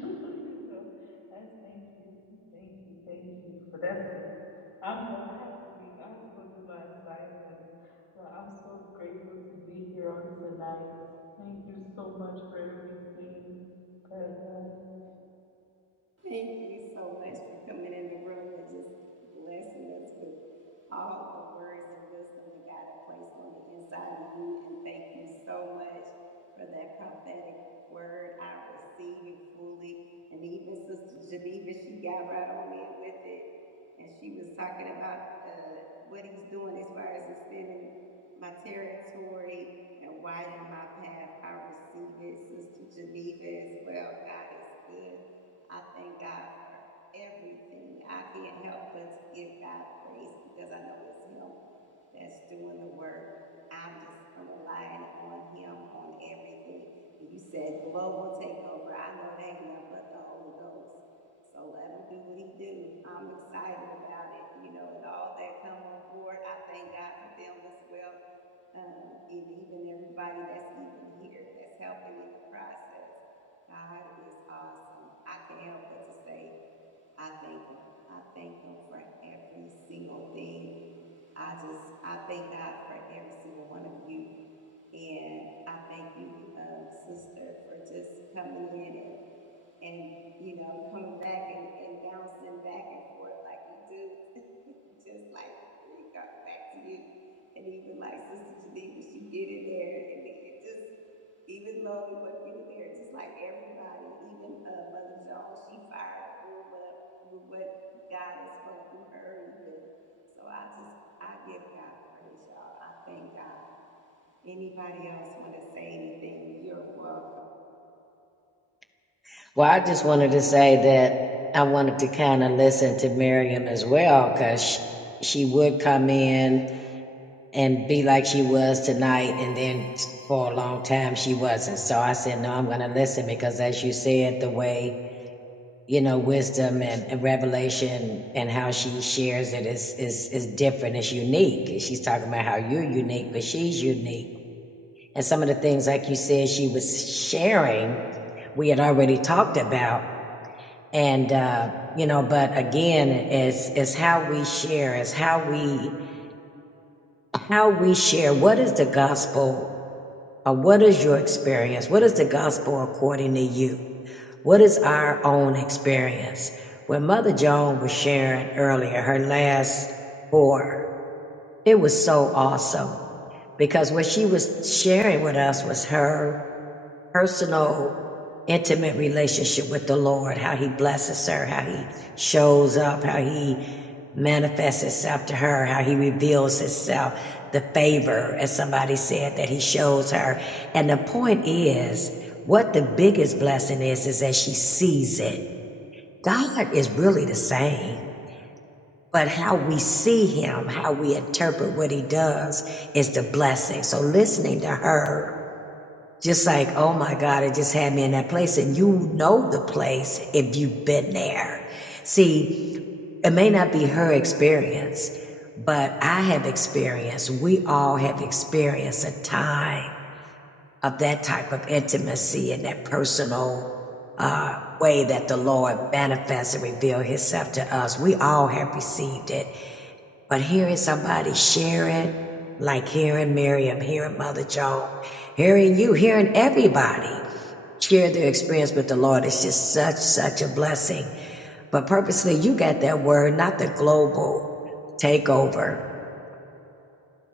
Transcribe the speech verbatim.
So I thank you, thank you, thank you for that. So I'm going. I have to be. I have to go do my assignment. So I'm so grateful to be here on tonight. Thank you so much for everything. Bye bye. Thank you so much for coming in the room and just blessing us with all the words of wisdom that God has placed on the inside of you. And thank you so much for that prophetic word. I receive it fully. And even Sister Geneva, she got right on in with it. And she was talking about uh, what he's doing as far as extending my territory and widening my path. I receive it, Sister Geneva, as well. God is good. I thank God for everything. I can't help but to give God praise because I know it's him that's doing the work. I'm just relying on him on everything. And you said global takeover. I know that ain't nothing but the Holy Ghost. So let him do what he do. I'm excited about it, you know, and all that come on board. I thank God for them as well. Um, and even everybody that's even here that's helping in the process. God is awesome. I can't help but to say, I thank him. I thank him for every single thing. I just, I thank God for every single one of you. And I thank you, um, sister, for just coming in and, and you know, coming back and, and bouncing back and forth like you do. Just like we got back to you. And even like Sister Geneva, she get in there and it just, even Lovely would get in there, just like everybody, even uh, Mother Jones, she fired the room up with what God has spoken through her. Even. So I just, I give God praise, y'all. I thank God. Anybody else want to say anything? You're welcome. Well, I just wanted to say that I wanted to kind of listen to Miriam as well, because she, she would come in and be like she was tonight, and then for a long time she wasn't. So I said, no, I'm going to listen, because as you said, the way, you know, wisdom and, and revelation and how she shares it is, is, is different, it's unique. She's talking about how you're unique, but she's unique. And some of the things, like you said, she was sharing, we had already talked about. And, uh, you know, but again, it's, it's how we share, it's how we, how we share. What is the gospel? Or what is your experience? What is the gospel according to you? What is our own experience? When Mother Joan was sharing earlier, her last pour, it was so awesome, because what she was sharing with us was her personal, intimate relationship with the Lord, how he blesses her, how he shows up, how he manifests himself to her, how he reveals himself, the favor, as somebody said, that he shows her. And the point is, what the biggest blessing is, is that she sees it. God is really the same, but how we see him, how we interpret what he does is the blessing. So listening to her, just like, oh my God, it just had me in that place. And you know the place if you've been there. See, it may not be her experience, but I have experienced, we all have experienced a time of that type of intimacy and that personal uh, way that the Lord manifests and reveals himself to us. We all have received it. But hearing somebody share it, like hearing Miriam, hearing Mother Joan, hearing you, hearing everybody share their experience with the Lord, it's just such, such a blessing. But purposely, you got that word, not the global takeover.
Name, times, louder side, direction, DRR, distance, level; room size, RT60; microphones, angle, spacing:
voice 1, 0.0-4.3 4.8-10.9 11.4-13.5 14.1-14.8, left 2 dB, 85° left, -3 dB, 6.0 m, -41 dB
voice 2, 16.2-18.9 19.3-20.3 20.9-26.0 26.6-27.6 27.9-30.0 30.3-33.4 34.0-37.9 38.4-39.7 40.0-45.2 45.7-46.8 47.1-51.6 52.1-53.3 53.7-56.9 57.2-60.9 61.5-68.2 68.7-73.1 73.7-76.5 77.2-77.8 78.1-84.6 84.9-95.5 95.8-97.1 97.6-100.8 101.5-107.0 107.2-107.7 108.1-109.9 110.3-110.9 111.2-113.7 114.4-117.4, right 1 dB, 30° right, -3 dB, 4.1 m, -42 dB
voice 3, 119.3-121.1 121.5-124.8 125.2-126.6 127.5-134.9 135.9-144.2 145.1-148.0 148.4-150.0 150.6-155.9 157.3-159.7 160.4-163.8 164.1-169.9 170.3-170.8 171.7-173.0 173.6-176.3 177.1-177.9 178.5-181.9 182.2-183.9 184.1-195.4 196.2-198.0 199.1-205.3 206.2-212.5 213.2-215.1 215.6-219.9 220.8-223.6 224.2-229.9 230.3-232.1 232.6-237.2 237.8-244.4 245.0-245.8, equal, ahead, 3 dB, 1.7 m, -22 dB
sound 1, 129.0-132.8, left 3 dB, 45° left, 2.8 m, -45 dB
30.0 x 26.0 x 3.3 m, 3.0 s
wide cardioid pair, 80°, 50 cm